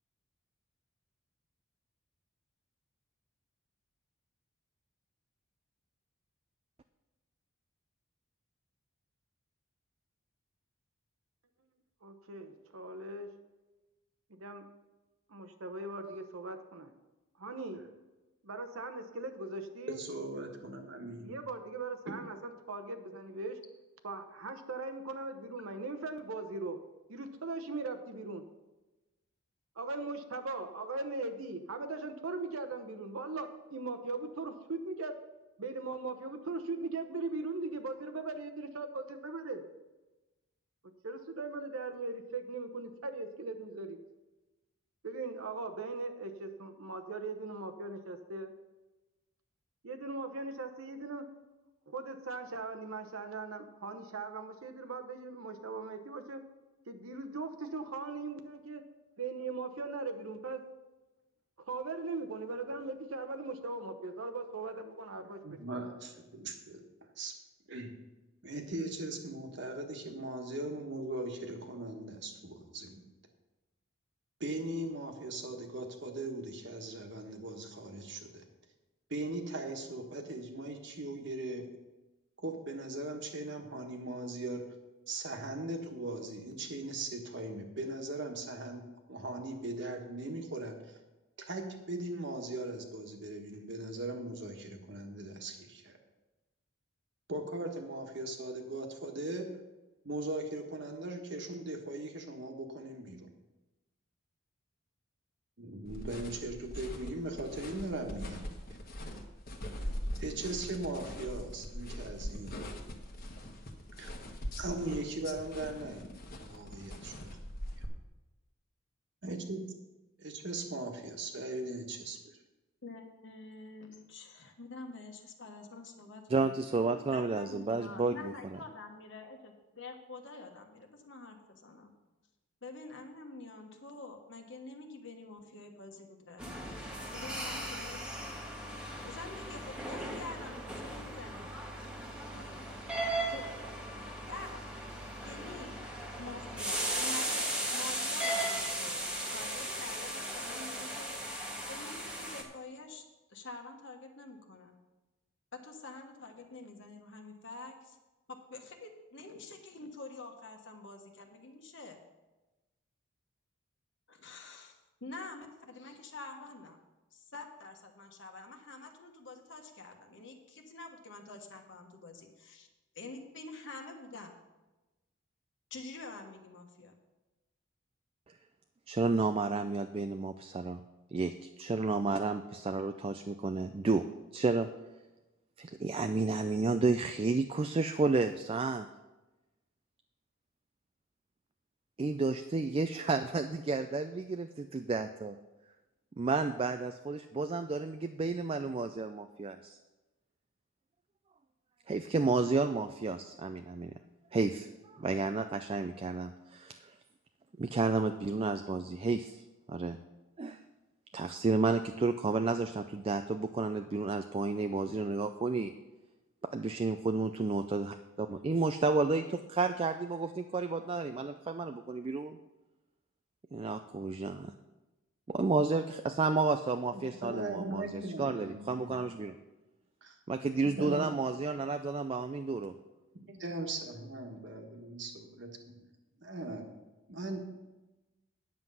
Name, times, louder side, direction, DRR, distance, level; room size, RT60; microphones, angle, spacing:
voice 1, 12.0-13.3 14.3-14.7 15.3-16.9 17.4-17.8 18.4-20.0 21.2-23.6 24.0-26.8 27.1-28.4 29.8-35.2 35.6-39.6 41.0-44.0 45.0-48.5 49.8-51.3 51.9-56.4 56.9-58.8 59.2-60.6 61.7-65.6, right 3 dB, 90° right, 8 dB, 1.0 m, -39 dB
voice 2, 19.9-21.2 22.1-22.2 65.4-66.8 67.2-67.3 67.7-67.9 68.4-73.0 74.4-78.4 79.1-81.6 82.4-84.7 85.1-90.8 91.4-96.0 97.3-99.5 100.0-103.3 105.6-108.4 110.2-112.6 114.0-114.1 114.6-116.0 116.5-117.3 119.2-119.7 120.2-122.2 226.9-229.0 230.0-230.1 230.8-231.1 233.3-235.8 236.2-236.6 237.1-237.5, right 2 dB, 60° right, 4 dB, 1.4 m, -39 dB
sound 1, 105.9-117.9, equal, 45° left, 1.3 m, -42 dB
voice 3, 122.8-131.9 132.6-136.5 137.1-138.0 139.0-141.5 142.2-142.9 143.2-143.5 144.3-144.6 145.2-145.7 146.2-151.2 151.7-153.0 153.3-154.7 155.5-158.0 158.3-162.0 164.1-166.8 167.1-172.7 172.9-174.3 175.7-176.9, left 3 dB, 60° left, 4 dB, 1.3 m, -47 dB
voice 4, 126.3-128.3 178.9-180.8 181.1-184.1 184.3-184.7 185.6-188.9 192.0-195.4 196.2-199.8 201.9-203.9 204.3-206.9 207.6-209.4 209.7-210.0 210.4-210.6 211.1-215.7 216.4-222.4 223.5-224.5 225.3-229.4 230.3-232.7, right 3 dB, 25° right, 8 dB, 0.3 m, -31 dB
sound 2, 136.4-152.4, right 1 dB, 5° right, 1.1 m, -37 dB
9.7 x 7.6 x 5.5 m, 1.1 s
head